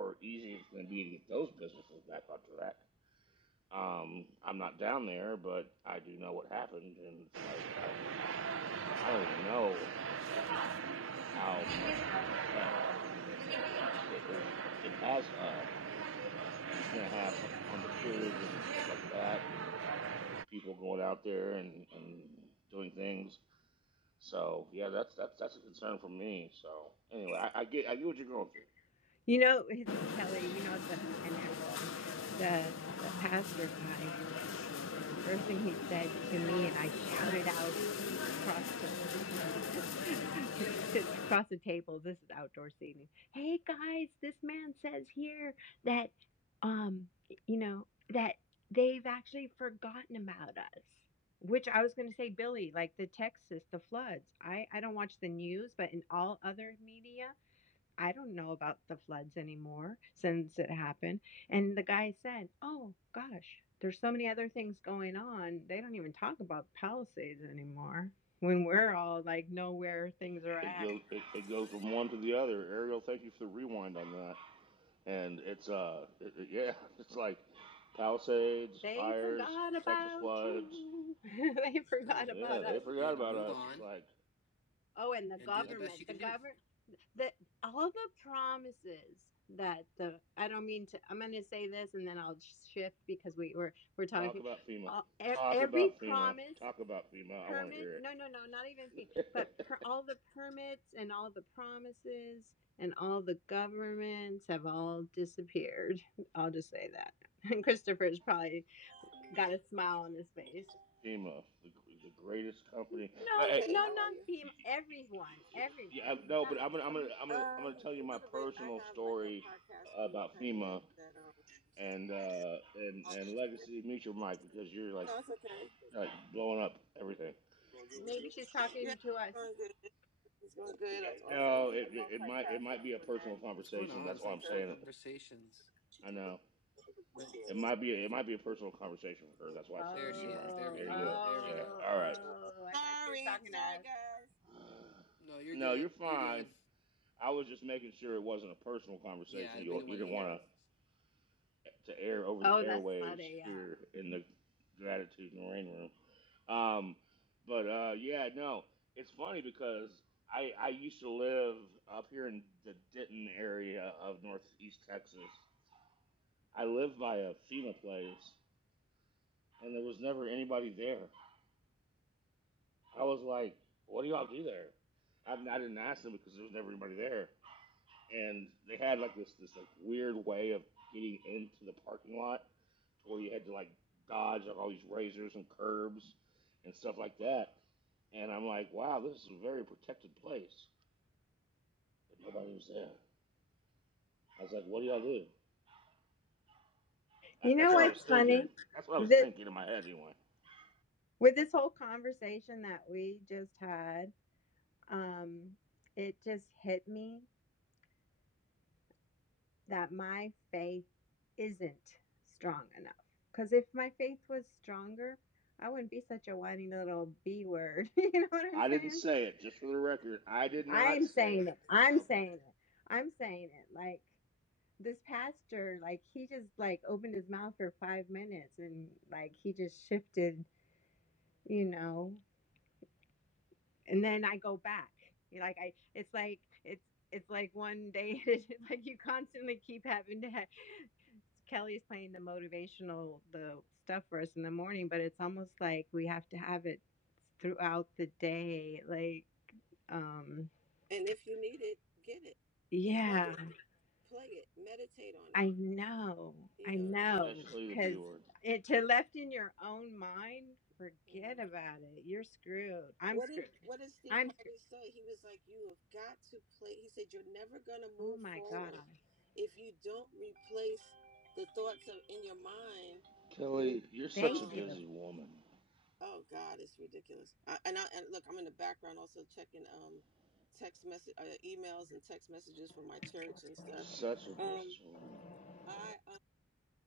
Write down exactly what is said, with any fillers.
easy it's going to be to get those businesses back on track. Um, I'm not down there, but I do know what happened, and it's like, I, I don't even know how much uh, it, it has uh, it's going to have on the kids and stuff like that. People going out there and, and doing things. So yeah, that's that's that's a concern for me. So anyway, I, I get I get what you're going through. You know, Kelly, you know, the, the, the pastor guy, the first thing he said to me, and I shouted out across the, across the table, this is outdoor seating, hey guys, this man says here that, um, you know, that they've actually forgotten about us. Which I was going to say, Billy, like the Texas, the floods. I, I don't watch the news, but in all other media, I don't know about the floods anymore since it happened. And the guy said, oh, gosh, there's so many other things going on. They don't even talk about Palisades anymore. When we're all like, know where things are at. It goes, it, it goes from one to the other. Ariel, thank you for the rewind on that. And it's, uh, it, it, yeah, it's like Palisades, they fires, Texas floods. They forgot yeah, about us. They forgot about us. Like, oh, and the and government, the government. The, all the promises that the I don't mean to I'm going to say this and then I'll shift because we we're we're talking talk about FEMA. All, talk every about promise FEMA. Talk about FEMA. Permit, I want to hear it. No, no, no, not even FEMA. But per, all the permits and all the promises and all the governments have all disappeared. I'll just say that. And Christopher's probably got a smile on his face. FEMA, the, the greatest company. No, hey, no, not FEMA. Everyone, everyone. Yeah, no, but I'm gonna, I'm gonna, I'm gonna, I'm gonna tell you my personal story about FEMA, and uh, and and Legacy. Meet your mic because you're like, like blowing up everything. Maybe she's talking to us. It's going good. No, it, it, it might, it might be a personal conversation. That's why I'm saying it. Conversations. I know. It might be a, it might be a personal conversation for her. That's why I said it. There she is. There we go. Yeah. All right. Sorry, sorry, guys. No, you're no, you're fine. You're I was just making sure it wasn't a personal conversation. Yeah, you, you didn't want to to air over oh, the airwaves funny, yeah. here in the Gratitude and Rain room. Um, but uh, yeah, no, it's funny because I I used to live up here in the Denton area of Northeast Texas. I lived by a FEMA place, and there was never anybody there. I was like, what do y'all do there? I, I didn't ask them because there was never anybody there. And they had like this this like weird way of getting into the parking lot where you had to like dodge all these razors and curbs and stuff like that. And I'm like, wow, this is a very protected place. But nobody was there. I was like, what do y'all do? You know what's funny? That's what I was this, thinking in my head anyway. With this whole conversation that we just had, um, it just hit me that my faith isn't strong enough. Because if my faith was stronger, I wouldn't be such a whiny little B word. You know what I'm I saying? I didn't say it, just for the record. I did not I'm say saying it. it. I'm saying it. I'm saying it. Like, this pastor, like, he just, like, opened his mouth for five minutes and, like, he just shifted, you know. And then I go back. Like, I, it's like, it's, it's like one day, it's like you constantly keep having to have, Kelly's playing the motivational, the stuff for us in the morning, but it's almost like we have to have it throughout the day. Like, um. And if you need it, get it. Yeah. Play it, meditate on it. I know, you I know, because it to left in your own mind, forget mm-hmm. about it. You're screwed. I'm what screwed. Did, what does Steve I'm Harvey say? He was like, "You have got to play." He said, "You're never gonna move oh my forward God. if you don't replace the thoughts of in your mind." Kelly, you're Thank such a you. busy woman. Oh God, it's ridiculous. I, and I and look, I'm in the background also checking um. text message, uh, emails and text messages from my church and stuff. Such a um, I, um,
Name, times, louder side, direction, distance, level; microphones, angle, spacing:
voice 1, 0.0-2.8 3.7-8.0 9.0-10.0 11.3-12.9 14.1-14.5 14.8-16.4 16.7-19.7 20.5-23.4 24.2-28.6 70.2-70.3 70.6-79.6 79.9-80.9 82.3-84.0 85.6-85.7 94.2-94.9 95.3-96.3 96.6-98.0 98.9-99.7 111.0-113.7 114.4-114.5 115.3-115.6 115.9-120.9 121.8-125.2 125.5-125.7 125.9-127.9 128.6-128.7 131.0-134.8 136.0-136.4 137.5-142.3 144.5-145.1 145.5-146.4 147.2-150.5 151.6-154.3 154.8-157.0 157.5-158.7 159.0-160.0 160.3-165.5 165.7-165.8 166.5-168.4 169.5-171.4 172.9-173.6 173.9-174.7 175.2-182.5 183.0-183.7 184.1-186.1 186.6-187.5 188.1-190.7 192.2-193.0 194.3-195.3 195.7-195.9 196.5-196.6 197.1-198.4 198.9-199.3 199.6-200.1 200.4-200.7 218.5-221.4 257.2-258.2 273.3-275.6 283.8-284.6 285.0-285.2, right 3 dB, 30° right, 0.5 m, -41 dB
sound 1, 7.3-20.4, right 6 dB, 85° right, 0.6 m, -39 dB
voice 2, 29.3-31.0 31.2-32.7 33.0-34.1 35.2-37.8 38.4-39.1 39.3-43.1 43.3-46.1 46.6-47.1 47.5-47.8 48.1-48.3 48.7-50.7 51.4-57.3 58.0-68.1 68.4-71.0 78.8-82.8 85.0-86.5 87.2-87.3 87.6-89.1 89.5-93.7 94.0-94.3 94.9-96.5 97.5-99.1 99.3-99.4 99.7-102.4 102.8-107.1 107.4-108.9 109.3-110.6 112.9-116.1 116.4-116.5 127.9-129.3 139.8-142.7 143.1-143.8 152.4-153.7 153.9-154.2 197.2-198.5 199.0-199.3 201.2-204.1 204.9-205.5 206.0-207.3 209.7-210.8 211.4-212.0 212.4-212.9 213.3-215.2 215.6-219.0 220.7-222.5 222.9-224.0 224.8-230.4 231.5-232.2 233.9-234.9 235.3-236.4 236.6-236.8 237.1-240.9 241.5-243.6 243.9-246.8 247.4-249.2 249.9-250.5 252.7-253.5 255.3-258.0 258.4-263.2 264.1-264.3 268.0-268.8 274.2-274.4 283.0-283.1 283.6-284.0 285.1-285.9, left 4 dB, 35° left, 0.9 m, -38 dB
sound 2, 29.9-41.4, left 5 dB, 90° left, 0.7 m, -40 dB
voice 3, 71.2-71.8 82.0-82.3 83.0-83.9 85.4-86.4 133.6-135.7 137.1-137.4 139.9-141.8 145.2-146.5 149.3-150.4, left 3 dB, 60° left, 2.7 m, -48 dB
voice 4, 108.9-109.5 109.8-110.0 110.4-111.2 113.6-114.3 115.4-115.5 116.5-116.6 117.3-122.4 123.0-123.7 125.0-125.9 127.2-127.4 127.7-129.0 129.3-129.7 130.4-131.6 132.0-133.3 133.8-134.0 134.4-134.6 135.9-136.3 136.8-137.7 139.5-139.6 142.2-142.3 142.7-144.3 250.9-252.3 253.1-253.4 254.1-255.4 256.6-257.3 260.7-261.4 263.1-268.8 269.4-273.4 274.2-274.6 276.0-280.0 280.5-284.1 284.4-284.8 285.7-286.2, right 3 dB, 45° right, 4.1 m, -47 dB
head